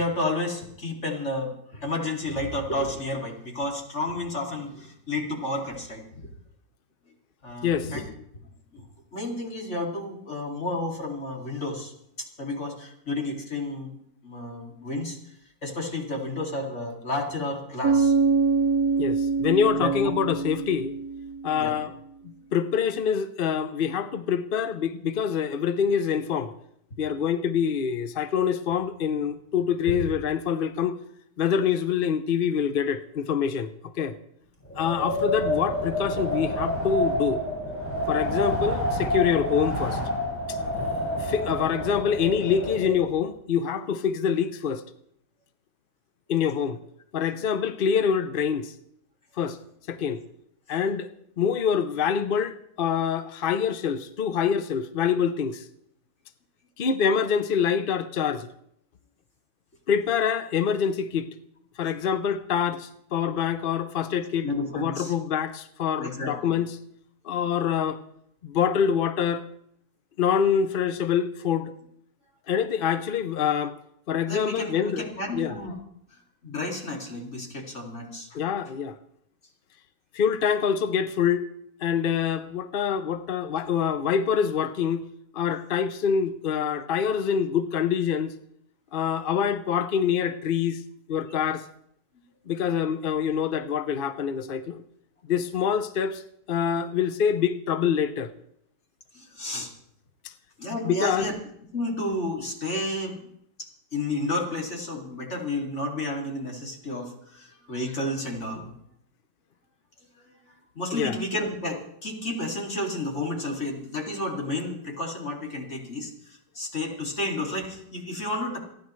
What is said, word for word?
You have to always keep an uh, emergency light or torch nearby because strong winds often lead to power cuts, right? Uh, Yes. and main thing is you have to uh, move away from uh, windows uh, because during extreme uh, winds, especially if the windows are uh, larger or glass, Yes, when you are then talking about a safety, yeah, uh, preparation is uh, we have to prepare be- because uh, everything is informed. We are going to be cyclone is formed in two to three days. Where rainfall will come. Weather news will in T V will get it information. Okay. Uh, after that, what precaution we have to do? For example, secure your home first. Fi- uh, for example, any leakage in your home, you have to fix the leaks first in your home. For example, clear your drains first, second, and move your valuable uh, higher shelves to higher shelves, valuable things. Keep emergency light or charged. Prepare a emergency kit. For example, torch, power bank, or first aid kit, medicines, waterproof bags for exactly. documents, or uh, bottled water, non-perishable food. Anything actually. Uh, for Like we example, can we can when plan yeah, some dry snacks like biscuits or nuts. yeah, yeah. Fuel tank also get full, and uh, what uh, what uh, wi- uh, wiper is working, or types in uh, tires in good conditions. Uh, avoid parking near trees your cars because um, uh, you know that what will happen in the cyclone. These small steps uh, will say big trouble later Yeah, we are we because are thinking to stay in indoor places, so better we will not be having any necessity of vehicles and all. Mostly we, yeah, we can uh, keep, keep essentials in the home itself. Eh, That is what the main precaution what we can take is stay to stay indoors. Like if, if you want to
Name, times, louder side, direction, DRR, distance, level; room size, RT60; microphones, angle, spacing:
voice 1, 0.0-6.3 7.4-8.0 8.7-8.8 9.1-11.9 12.2-14.0 14.2-15.3 15.6-18.1 19.8-20.2 21.6-21.7 29.9-30.0 64.4-65.1 66.0-66.5 67.3-67.4 74.3-75.8 76.1-78.4 99.1-99.7 100.6-101.3 101.7-103.3 103.9-108.7 110.2-118.6, left 1 dB, 45° left, 0 dB, 2.9 m, -31 dB
voice 2, 7.6-7.9 19.0-21.0 21.4-21.9 22.2-26.5 27.0-31.0 31.4-33.7 34.0-34.1 34.8-37.4 38.1-40.0 40.5-40.6 41.2-44.8 46.3-46.8 47.1-48.7 49.4-49.6 49.9-50.2 50.7-51.1 51.4-55.6 56.8-58.5 59.9-61.3 61.8-64.5 64.7-66.8 67.2-68.0 68.4-69.4 70.2-71.7 72.5-73.8 74.1-75.0 75.3-75.5 78.3-79.0 80.1-81.4 81.8-85.0 85.3-88.3 88.9-90.8 91.1-91.6 92.5-94.8 95.3-96.2 96.5-98.3 100.7-101.3 110.9-111.2, left 7 dB, 60° left, 11 dB, 0.5 m, -25 dB
Bass guitar, 17.8-21.7, right 4 dB, 65° right, 1.2 m, -24 dB
Wind, 34.7-43.1, left 1 dB, 10° left, 7.1 m, -28 dB
28.5 x 10.5 x 3.2 m, 0.71 s
omnidirectional pair, 1.8 m